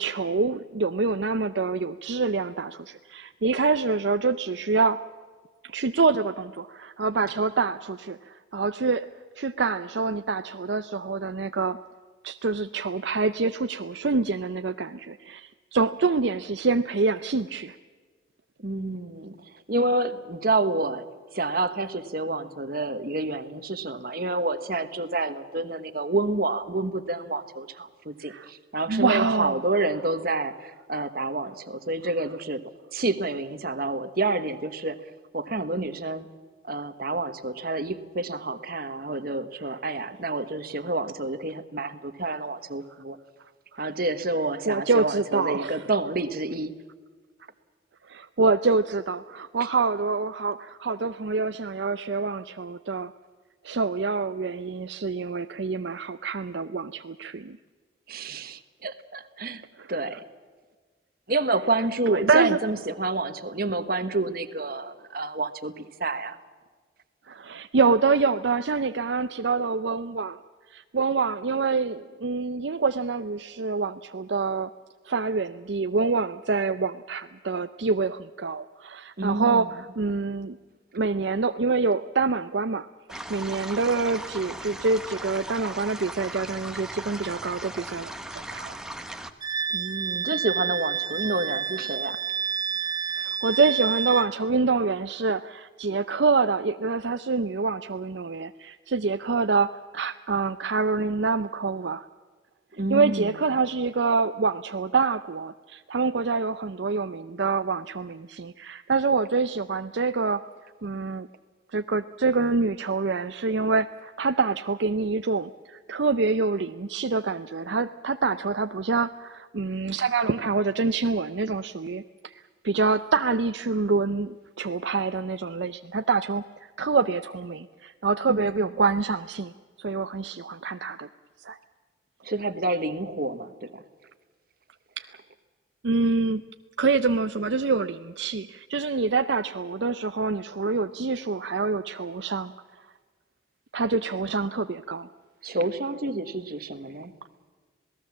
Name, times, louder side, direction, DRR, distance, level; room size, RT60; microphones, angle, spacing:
voice 1, 0.0-5.0 5.6-9.1 9.4-11.8 12.2-17.8 28.3-28.5 28.9-29.6 43.7-43.8 44.7-45.8 48.1-53.1 53.6-57.6 59.8-59.9 62.1-62.6 67.3-70.4 70.7-74.7 75.1-80.6 80.9-88.8 93.1-102.1 102.9-110.4 110.8-111.3 111.7-129.5 129.8-131.1 131.4-131.6 135.0-135.1 135.8-136.4 136.8-142.5 143.7-145.1, right 4 dB, 70° right, 9 dB, 0.6 m, -26 dB
voice 2, 18.6-21.1 21.3-32.6 32.9-35.0 35.3-36.3 36.6-43.2 43.8-46.7 58.1-59.6 59.9-60.2 61.3-66.4 79.2-79.7 89.7-92.2 102.7-103.4 128.3-128.5 132.2-133.8 145.4-147.1, right 2 dB, 50° right, 11 dB, 1.3 m, -28 dB
sound 1, 83.1-89.3, right 1 dB, 5° right, 1.1 m, -38 dB
Wind instrument woodwind instrument, 89.4-94.3, right 8 dB, 20° right, 0.8 m, -29 dB
27.0 x 18.5 x 7.3 m, 1.5 s
head